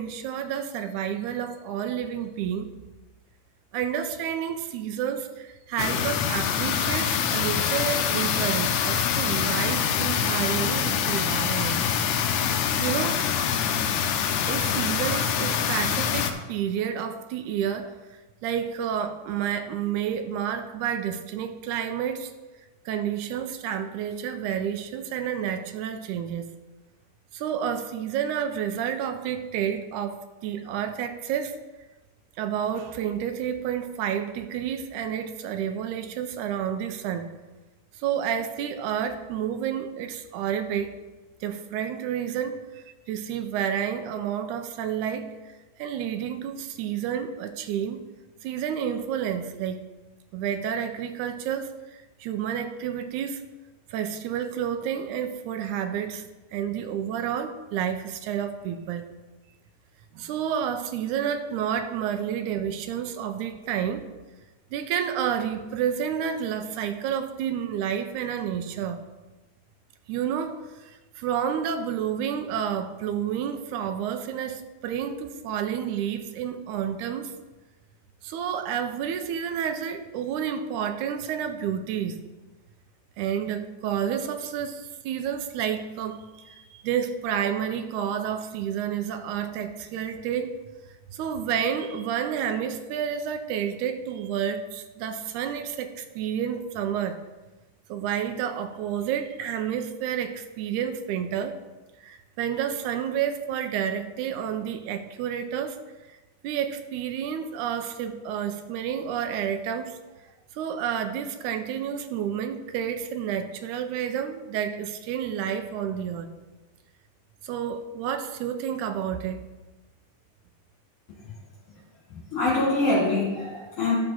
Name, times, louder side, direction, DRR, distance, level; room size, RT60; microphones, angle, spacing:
voice 1, 0.0-2.7 3.7-11.8 12.8-13.2 14.5-17.9 18.4-22.3 22.9-26.5 27.3-31.6 32.4-37.3 38.0-41.0 41.4-45.3 45.8-48.0 48.4-49.8 50.3-53.4 53.9-56.2 56.5-59.1 60.1-64.1 64.7-69.0 70.1-77.3 78.2-82.2 83.2-90.6 91.1-97.2 97.9-101.6 102.0-105.8 106.4-110.0 110.5-116.3 117.4-119.4, right 8 dB, 80° right, 8 dB, 2.0 m, -30 dB
sound 1, 5.8-16.3, left 8 dB, 90° left, 2.3 m, -25 dB
voice 2, 122.1-123.9, left 2 dB, 50° left, -8 dB, 3.9 m, -25 dB
11.5 x 6.1 x 3.9 m, 1.1 s
omnidirectional pair, 3.7 m